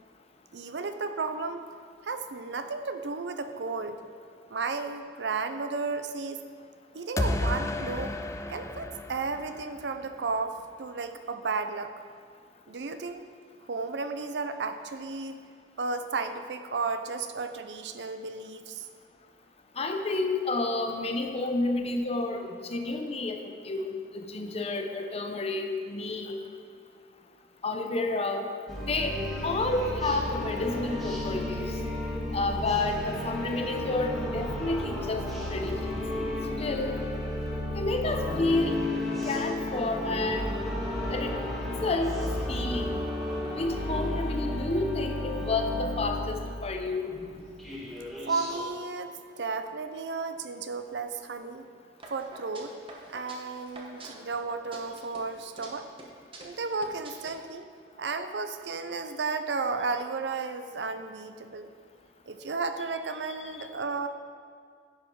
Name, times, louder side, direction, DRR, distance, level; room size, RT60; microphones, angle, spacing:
voice 1, 0.5-1.6 2.0-4.0 4.5-6.4 6.9-8.1 8.5-11.9 12.7-13.2 13.7-15.4 15.8-18.9 48.3-51.7 52.1-52.8 53.1-55.9 56.4-57.7 58.0-61.7 62.3-64.1, right 4 dB, 70° right, 9 dB, 0.6 m, -33 dB
sound 1, 7.2-10.1, left 1 dB, 15° left, 0.4 m, -32 dB
voice 2, 19.8-23.4 23.6-26.4 27.6-28.4 28.9-31.7 32.3-35.2 35.5-36.0 36.6-37.0 37.7-38.8 39.2-40.5 41.1-41.4 41.7-43.0 43.6-47.1 63.4-63.7, left 2 dB, 35° left, 4 dB, 0.7 m, -30 dB
sound 2, 28.7-48.6, left 1 dB, ahead, 1.4 m, -33 dB
sound 3, 52.0-54.4 54.7-55.7 56.0-57.3, right 2 dB, 30° right, 1.1 m, -47 dB
10.5 x 5.0 x 5.3 m, 2.1 s
head